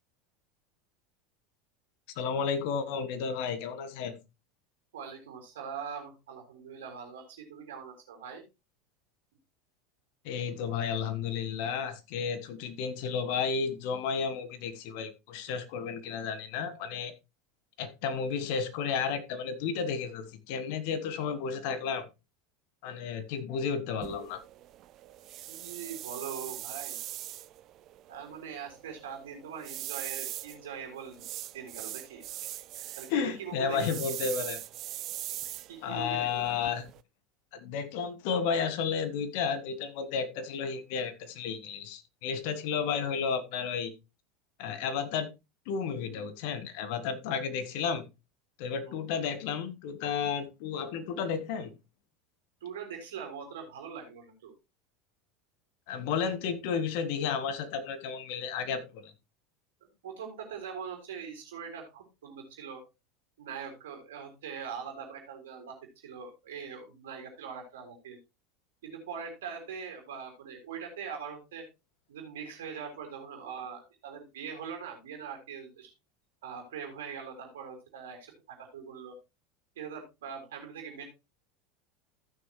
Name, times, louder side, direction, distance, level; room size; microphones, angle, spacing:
voice 1, 2.1-4.2 10.2-17.1 17.8-22.0 22.8-24.4 33.1-34.6 35.8-36.8 37.5-43.9 44.6-45.3 45.7-48.0 48.6-51.7 55.9-59.1, left 6 dB, 55° left, 1.2 m, -32 dB
voice 2, 4.9-8.4 25.4-27.0 28.1-31.2 31.5-32.2 33.0-34.0 35.7-36.5 48.8-49.0 52.6-54.5 59.8-62.8 63.4-65.8 66.0-68.2 68.8-71.7 72.1-75.9 76.4-79.2 79.8-81.0, right 7 dB, 65° right, 3.6 m, -42 dB
sound 1, 24.0-37.0, right 14 dB, 45° right, 0.4 m, -42 dB
14.5 x 6.4 x 3.1 m
figure-of-eight pair, 75°, 0 cm